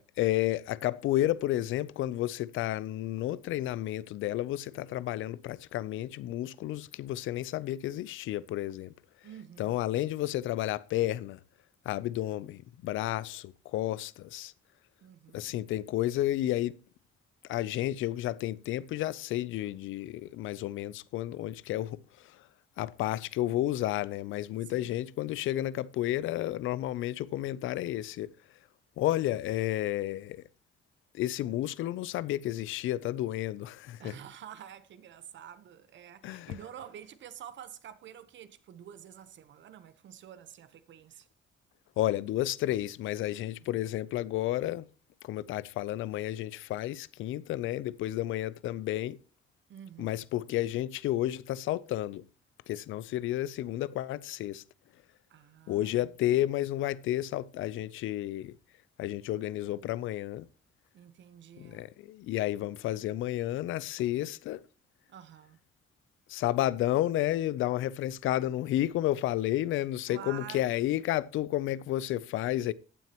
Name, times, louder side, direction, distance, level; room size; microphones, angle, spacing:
voice 1, 0.0-8.9 9.6-11.4 11.9-14.5 15.3-16.7 17.5-22.0 22.8-28.3 29.0-30.4 31.1-34.1 36.2-36.6 42.0-44.8 45.2-49.2 50.0-52.2 52.7-54.6 55.7-58.5 59.0-60.4 61.6-64.6 66.3-72.7, left 14 dB, 85° left, 0.5 m, -31 dB
voice 2, 9.2-9.9 15.0-15.6 24.6-25.0 34.0-41.3 43.6-43.8 49.7-50.2 55.3-56.1 60.9-61.9 65.1-65.6 70.1-70.8, right 10 dB, 70° right, 1.0 m, -48 dB
15.0 x 9.3 x 3.0 m
cardioid pair, 90°, 20 cm